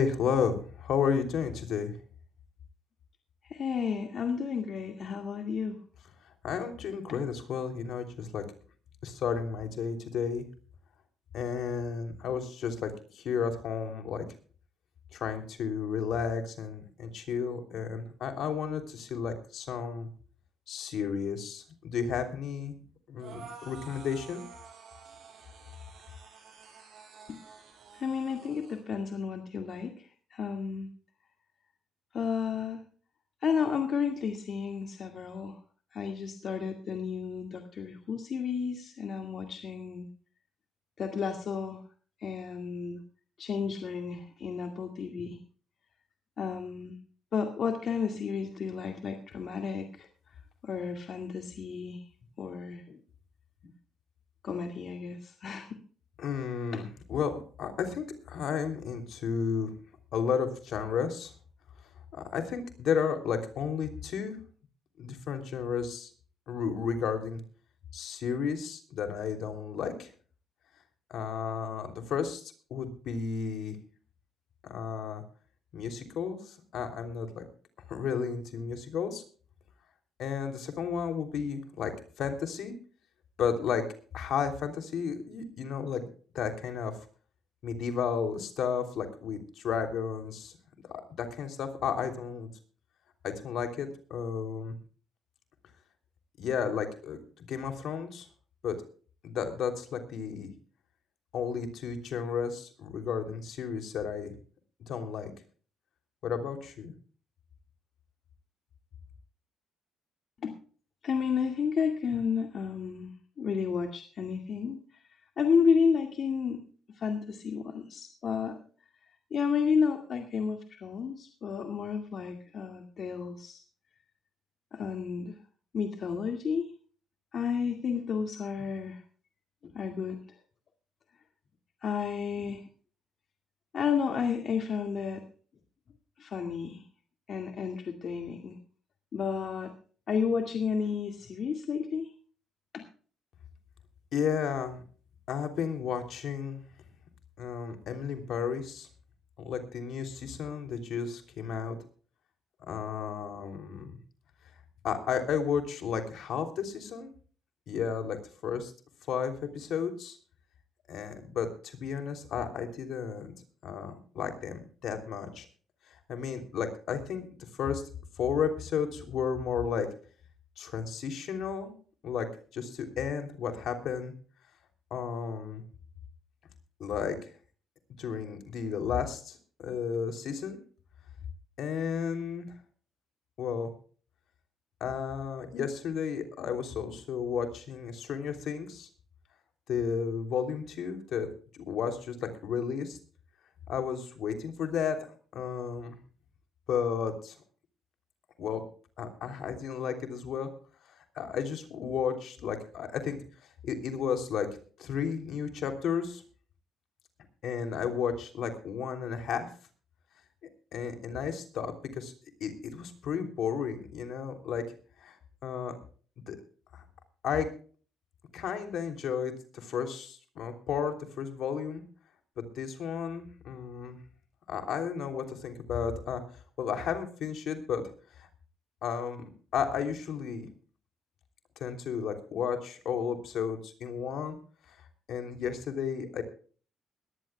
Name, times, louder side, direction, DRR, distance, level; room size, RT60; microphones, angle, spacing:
voice 1, 0.0-2.0 6.4-8.4 9.0-10.4 11.3-14.3 15.1-20.1 20.7-22.8 23.1-24.5 56.2-59.7 60.1-61.3 62.1-64.4 65.0-66.1 66.5-67.4 67.9-70.1 71.1-73.8 74.6-75.2 75.7-77.5 77.9-79.2 80.2-82.7 83.4-83.9 84.1-86.0 86.3-86.9 87.6-90.5 90.8-92.5 93.2-94.7 96.4-98.3 98.6-98.8 99.2-100.5 101.3-104.3 104.8-105.3 106.2-106.9 144.1-144.8 145.3-146.6 147.4-148.9 149.4-151.8 152.7-154.0 154.8-157.1 157.7-158.2 158.4-158.7 159.1-160.2 160.9-163.3 163.6-165.5 166.1-167.3 167.6-167.8 168.2-169.9 170.6-171.7 172.0-172.3 172.5-174.1 174.9-175.6 176.8-177.2 178.0-180.6 181.6-182.5 183.4-183.7 184.8-188.9 189.7-191.3 191.5-193.0 193.7-195.0 195.3-196.0 196.7-197.3 198.4-198.6 199.0-200.5 201.1-203.2 203.6-204.5 204.8-206.2 207.4-209.5 210.7-212.1 212.4-214.6 215.0-215.1 215.4-215.8 216.3-216.4 216.7-216.8 217.2-217.5 218.3-221.8 222.4-224.0 224.5-226.2 226.6-227.9 228.2-228.3 228.8-230.5 231.6-234.4 235.1-236.2, left 7 dB, 75° left, 5 dB, 3.1 m, -33 dB
voice 2, 3.4-5.8 7.1-7.2 27.3-27.4 27.9-30.9 32.1-32.8 33.4-35.5 35.9-40.1 41.0-41.8 42.2-43.0 43.4-45.4 46.4-47.0 47.3-50.1 50.6-52.0 52.4-53.0 54.4-55.8 56.7-56.8 110.4-110.6 111.0-113.1 113.4-114.8 115.4-116.6 117.0-118.6 119.3-123.6 124.7-125.3 125.7-126.7 127.3-129.0 129.6-130.2 131.8-132.6 133.7-135.2 136.2-136.8 137.3-138.6 139.1-139.7 140.1-142.1 142.7-142.8, left 6 dB, 60° left, 4 dB, 2.1 m, -31 dB
Matrix scream, 23.2-28.8, right 5 dB, 65° right, 5.5 m, -50 dB
21.0 x 15.0 x 2.3 m, 0.42 s
cardioid pair, 90°, 0 cm